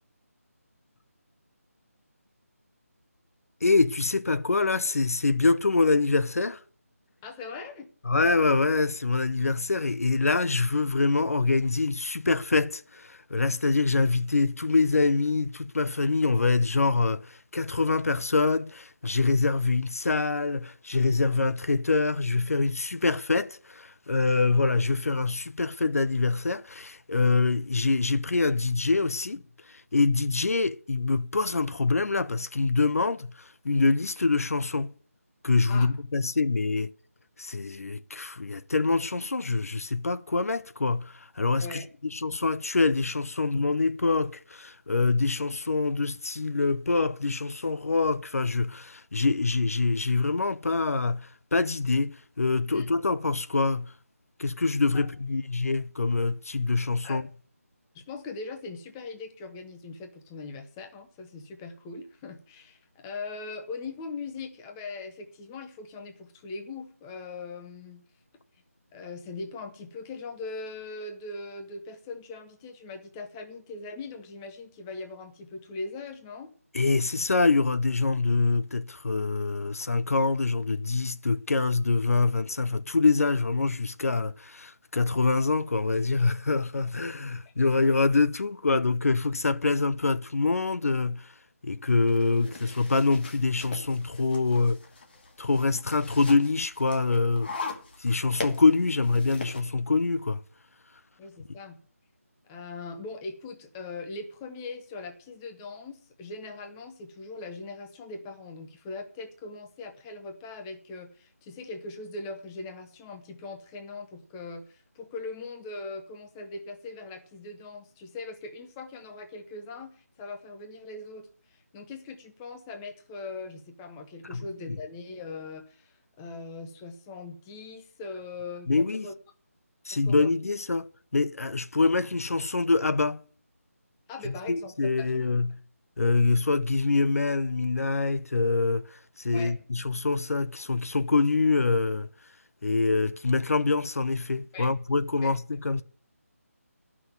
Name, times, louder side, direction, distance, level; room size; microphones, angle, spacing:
voice 1, 3.6-6.6 8.1-29.4 29.7-34.9 35.4-36.9 37.4-53.9 54.4-57.3 76.7-91.3 91.6-94.8 95.4-97.5 98.0-100.4 124.3-124.4 124.7-124.8 128.7-129.1 129.9-133.2 134.5-135.5 136.0-142.1 142.6-145.8, left 3 dB, 65° left, 0.7 m, -25 dB
voice 2, 7.2-7.9 35.7-35.9 41.6-41.8 52.7-52.9 54.9-55.1 57.0-57.2 57.9-68.0 68.9-76.5 101.2-101.7 102.5-129.1 130.1-130.3 134.1-135.2 139.3-139.5 144.5-144.7 145.2-145.4, left 3 dB, 10° left, 0.9 m, -40 dB
sound 1, 91.9-99.6, left 3 dB, 40° left, 1.7 m, -41 dB
11.0 x 6.0 x 9.2 m
figure-of-eight pair, 165°, 8 cm